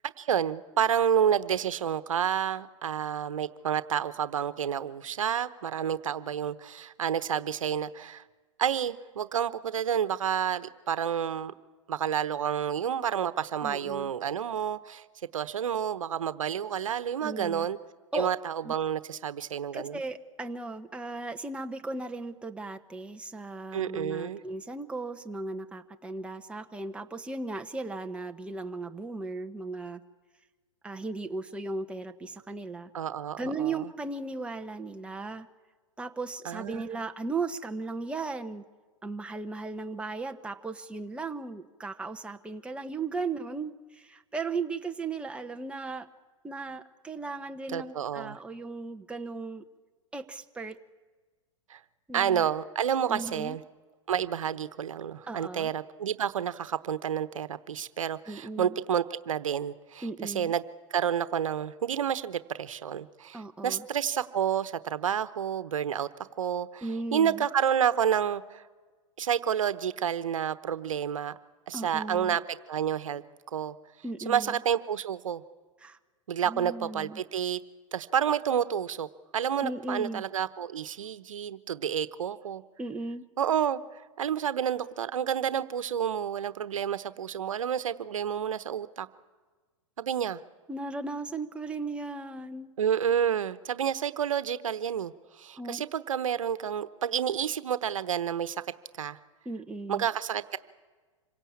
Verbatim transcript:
Ano yun? Parang nung nagdesisyon ka, ah, may mga tao ka bang kinausap? Maraming tao ba yung, ah, nagsabi sa'yo na, "Ay, wag kang pupunta dun baka parang baka lalo kang" yung parang mapasama yung Mm, ano mo, sitwasyon mo, baka mabaliw ka lalo, yung mga hmm. gano'n? May Oo, mga tao bang nagsasabi sa'yo ng gano'n? kasi ano, ah, sinabi ko na rin 'to dati sa mga Mm, pinsan ko, sa mga nakakatanda sa'kin. Tapos yun nga, sila na bilang mga boomer, mga, ah, hindi uso yung therapy sa kanila, oo, gano'n oo. yung paniniwala nila. Tapos sabi Ah, nila, "Ano, scam lang 'yan, ang mahal-mahal ng bayad tapos yun lang, kakausapin ka lang." Yung gano'n. Pero hindi kasi nila alam na na kailangan din ng totoo. tao yung gano'ng expert na Ano, alam mo kasi, mhm, maibahagi ko lang 'no, ang oo, therapy hindi pa ako nakakapunta ng therapist pero mm, muntik-muntik na din. Kasi mm, nagkaroon ako ng hindi naman siya depression, oo, na-stress ako sa trabaho, burnout ako, yung hmm, nagkakaroon na ako ng psychological na problema sa ang oo, naapektuhan yung health ko. mm, Sumasakit na yung puso ko. Bigla akong hmm, nagpa-palpitate, ta's parang may tumutusok. Alam mo nagpa-ano mm, talaga ako, E C G, to the echo ako. mm, Oo, alam mo sabi ng doktor, "Ang ganda ng puso mo, walang problema sa puso mo. Alam mo nasaan yung problema mo, nasa utak." Sabi niya. naranasan ko rin 'yan. Mm, sabi niya psychological 'yan, eh. Kasi Oh, pagka meron kang 'pag iniisip mo talaga na may sakit ka, mm, magkakasakit ka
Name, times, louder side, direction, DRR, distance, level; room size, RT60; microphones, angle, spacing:
voice 1, 0.2-8.2 8.6-11.5 11.9-15.0 15.3-17.8 18.1-20.0 23.7-24.4 32.9-33.9 36.4-36.8 47.7-48.4 51.7-51.8 52.1-53.6 54.1-60.6 60.9-66.1 66.4-66.9 67.1-68.6 69.2-71.3 71.7-73.2 73.5-73.7 74.3-75.4 76.3-77.6 77.9-79.1 79.3-82.6 83.4-89.1 90.0-90.4 92.8-98.6 99.0-99.2 99.9-100.6, right 8 dB, 85° right, 14 dB, 1.1 m, -29 dB
voice 2, 13.6-14.1 17.2-17.7 18.1-18.3 18.6-18.8 19.7-30.0 30.8-32.9 33.4-35.5 36.0-38.6 39.0-46.1 46.4-49.6 50.1-50.8 52.1-52.5 53.1-53.6 55.3-55.7 58.3-58.8 60.0-60.5 63.3-63.9 66.8-67.4 71.7-72.4 74.0-74.6 75.8-76.0 76.5-77.2 79.6-80.2 82.8-83.2 90.7-92.7 95.6-95.8 99.4-100.1, right 3 dB, 5° right, 5 dB, 1.1 m, -36 dB
26.0 x 17.5 x 8.6 m, 1.4 s
hypercardioid pair, 120°, 17 cm